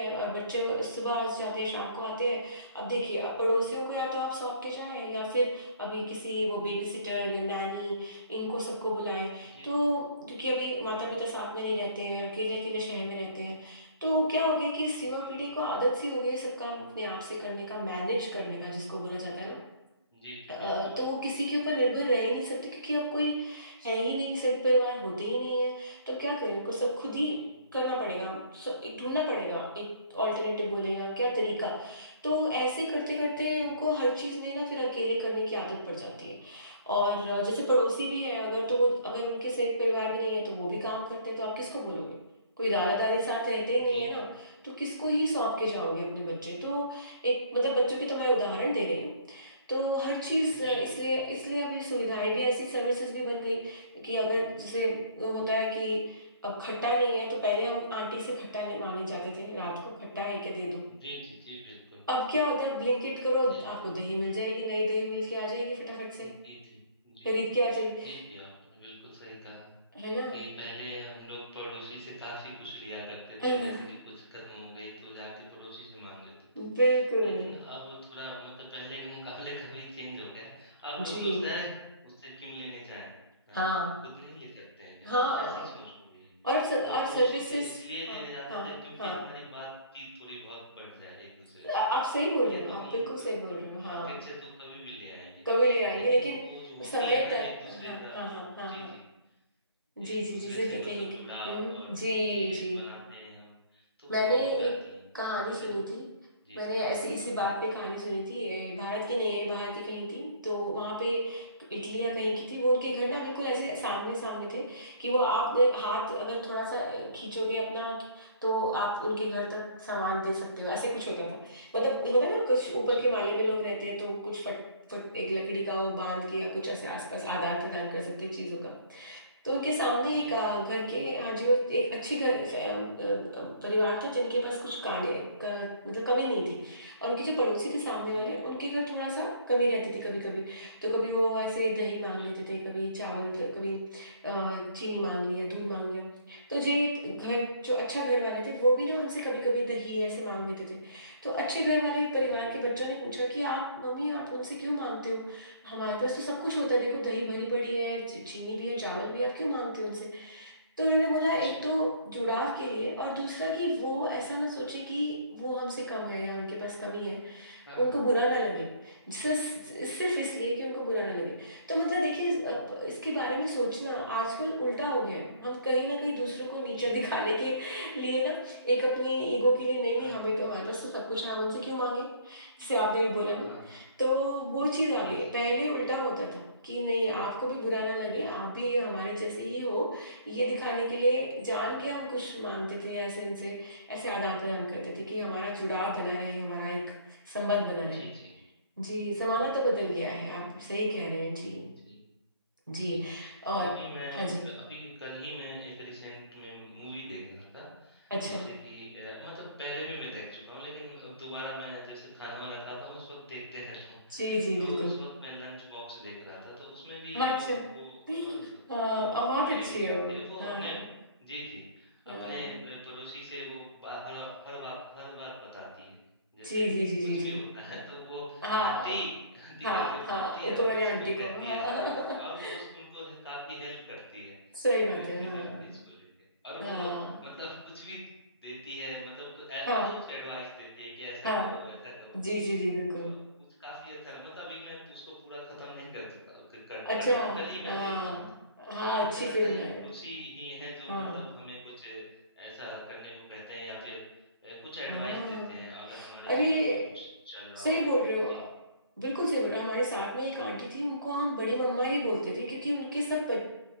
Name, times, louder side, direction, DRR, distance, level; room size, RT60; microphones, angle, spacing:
voice 1, 0.0-19.6 20.5-27.4 27.7-29.9 30.1-42.2 42.6-44.2 44.6-60.8 62.1-66.3 67.2-68.2 69.9-70.4 73.4-73.8 76.6-77.5 81.0-81.5 83.5-84.0 85.0-85.7 86.4-87.8 88.1-88.2 88.5-89.2 91.6-94.1 95.5-96.4 96.8-98.9 100.0-102.9 104.1-104.7 105.1-106.0 106.5-124.6 124.9-129.2 129.4-160.5 160.8-196.8 197.1-198.0 198.8-201.7 202.7-203.7 204.1-204.4 208.1-208.5 214.1-214.9 217.1-217.6 218.1-220.8 222.1-222.6 226.4-227.4 228.4-228.9 229.6-232.6 234.5-235.8 236.6-237.1 239.7-239.9 241.2-241.6 242.1-243.1 246.9-248.3 248.6-249.9 250.9-251.2 254.9-255.6 255.9-256.9 257.6-258.3 259.0-263.5, equal, 45° right, -4 dB, 0.5 m, -30 dB
voice 2, 15.0-15.3 20.1-20.7 27.4-27.5 33.5-33.7 43.9-44.2 50.5-50.8 60.9-62.0 63.5-63.9 66.2-66.8 67.0-67.4 67.7-69.7 70.0-76.3 77.2-81.7 82.0-83.1 83.5-86.3 86.8-89.7 89.9-91.7 92.4-93.3 93.8-98.4 98.7-99.0 100.0-105.0 105.5-105.7 106.4-106.6 107.4-107.5 112.0-112.1 122.9-123.0 130.2-130.5 138.1-138.2 142.2-142.3 152.4-152.5 161.4-161.5 167.6-167.8 168.3-168.4 176.7-176.9 180.0-180.2 183.4-183.8 185.0-185.3 188.0-188.2 197.9-198.3 199.8-199.9 201.6-202.0 202.7-218.4 218.8-219.1 219.4-220.8 221.2-226.0 226.3-226.7 227.1-230.7 231.0-234.6 234.9-236.0 236.4-238.0 238.4-242.6 243.0-248.2 248.9-252.0 252.4-254.0 254.4-257.9 258.3-258.4, equal, 60° left, -5 dB, 1.0 m, -43 dB
2.8 x 2.7 x 2.2 m, 0.97 s
figure-of-eight pair, 170°, 15 cm